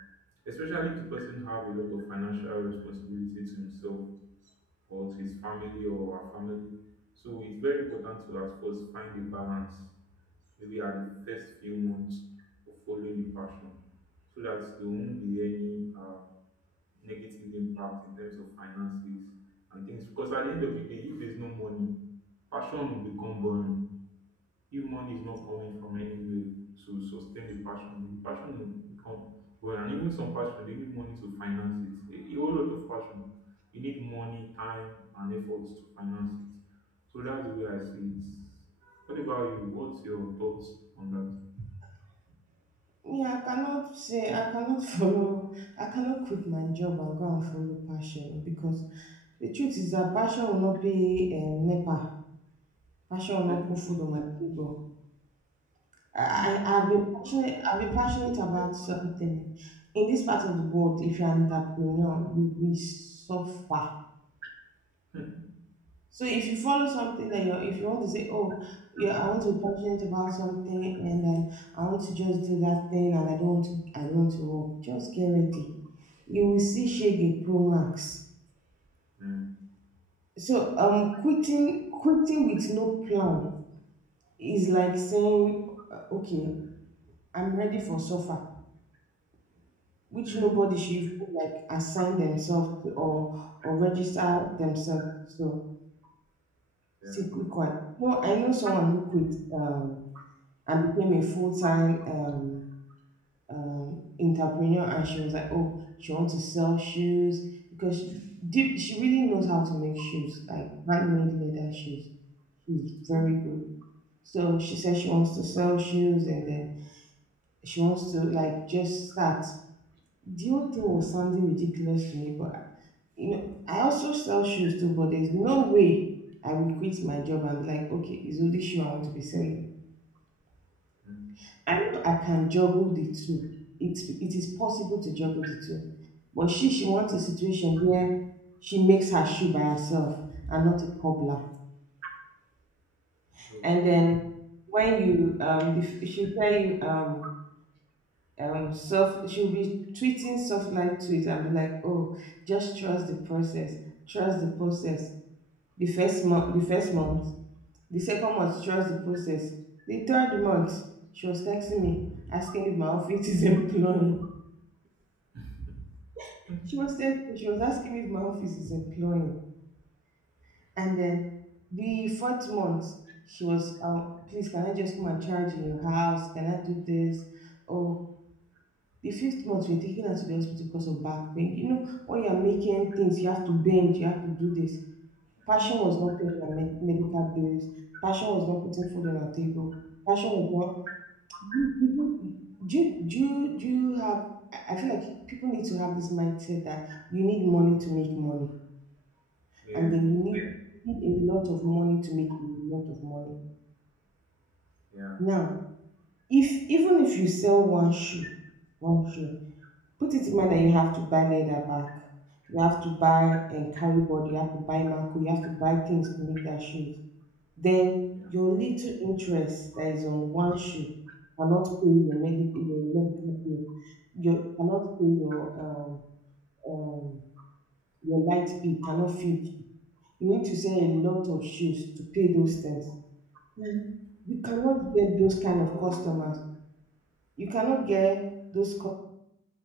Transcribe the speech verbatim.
especially if the person have a lot of financial responsibility to himself or to his family or our family. So it's very important to at first find a balance, maybe at the first few months of following the passion, so that there won't be any uh, negative impact in terms of finances and things. Because at the end of the day, if there's no money, passion will become boring. If money is not coming from anywhere to sustain the passion, the passion will become well, and even some passion they need money to finance it. A, a whole lot of passion, you need money, time, and efforts to finance it. So that's the way I see it. What about you? What's your thoughts on that? Me, I cannot say I cannot follow. I cannot quit my job and go and follow passion because the truth is that passion will not pay um, NEPA. Passion will not put food on my table. I, I- I've been passionate, I've been passionate about certain things. In this part of the world, if you're an entrepreneur, you will suffer. So if you follow something that you're, if you want to say, oh, yeah, I want to be passionate about something, and then I want to just do that thing, and I don't want to, I don't want to work, just get ready. You will see Shege Pro Max. Mm. So um, quitting, quitting with no plan is like saying, uh, okay, I'm ready for suffer, which nobody should even, like assign themselves to or or register themselves. So it's a Yeah. quick one. No, I know someone who quit um, and became a full time um, um, entrepreneur, and she was like, oh, she wants to sell shoes because she, did, she really knows how to make shoes, like handmade leather shoes. She's very good. So she said she wants to sell shoes, and then she wants to like just start. The whole thing was sounding ridiculous to me, but you know, I also sell shoes too, but there's no way I will quit my job and be like, okay, it's only shoe I want to be selling. Mm. I know I can juggle the two. It's it is possible to juggle the two. But she she wants a situation where she makes her shoe by herself and not a cobbler. And Okay. then when you um if she'll tell you um um soft she'll be tweeting soft like tweets and be like, oh, just trust the process, trust the process. The first month the first month, the second month, trust the process. The third month, she was texting me asking if my office is employing. She was text- she was asking me if my office is employing. And then the fourth month, she was, um, please, can I just come and charge in your house? Can I do this? Oh, the fifth month, we're taking her to the hospital because of back pain. You know, when you're making things, you have to bend, you have to do this. Passion was not paying her med- medical bills. Passion was not putting food on her table. Passion was not. Do you, do you, do you have? I I feel like people need to have this mindset that you need money to make money, and Yeah. then you need, need a lot of money to make a lot of money. Yeah. Now, if even if you sell one shoe, one shoe, put it in mind that you have to buy leather back, you have to buy and carry body, you have to buy mango, you have to buy things to make that shoes. Then Yeah. your little interest that is on one shoe cannot pay your medical, your medical bill. You cannot pay your um, um, your light bill, cannot feed you. You need to sell a lot of shoes to pay those things. Mm. You cannot get those kind of customers. You cannot get those customers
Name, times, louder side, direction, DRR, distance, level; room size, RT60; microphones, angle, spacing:
voice 1, 0.5-4.1 4.9-6.7 7.2-9.8 10.6-12.2 12.7-13.8 14.4-16.2 17.0-19.2 19.7-22.0 22.5-23.9 24.7-29.3 29.6-33.2 33.7-36.5 37.1-38.5 38.8-41.7 53.5-53.7 56.3-56.5 56.9-57.0 65.1-65.5 79.2-79.5 90.2-90.6 92.0-92.1 97.0-97.3 113.1-113.3 131.0-131.3 135.4-135.5 143.5-144.0 165.3-165.8 166.5-166.7 170.8-170.9 185.5-185.7 199.6-200.1 204.9-205.2 227.4-227.5, equal, 65° right, 0 dB, 0.7 m, -36 dB
voice 2, 43.0-49.1 49.4-52.1 53.1-54.7 56.1-63.9 66.1-75.6 76.3-78.2 80.4-83.5 84.4-85.6 85.9-86.6 87.3-88.4 90.1-95.0 95.4-95.6 97.1-97.7 98.0-100.0 100.7-102.6 103.5-105.7 106.0-107.4 107.8-112.0 112.7-113.6 114.3-116.9 117.6-119.5 120.3-122.6 123.2-126.1 126.4-129.6 131.4-133.4 133.8-135.8 136.3-138.2 138.6-140.2 140.5-141.4 143.4-144.2 144.7-147.2 148.4-153.7 154.1-155.1 155.8-157.2 157.9-159.5 159.9-160.8 161.1-162.0 162.3-164.3 166.2-166.3 166.7-169.3 170.8-171.3 171.7-172.9 173.3-178.0 179.0-184.8 185.5-187.6 188.0-189.7 190.1-190.7 191.4-192.3 192.6-194.2 194.5-198.5 199.7-200.4 200.8-203.3 205.2-205.5 206.3-208.2 208.8-209.3 210.0-211.9 212.5-216.9 217.6-218.0 218.3-220.9 221.4-226.0 226.6-227.2 228.0-229.5 230.2-231.8 232.1-232.9 233.6-233.8 234.2-236.4 237.4-238.2 238.5-238.9, right 2 dB, 25° right, 0 dB, 0.6 m, -27 dB
3.0 x 2.1 x 2.8 m, 0.76 s
cardioid pair, 55°, 30 cm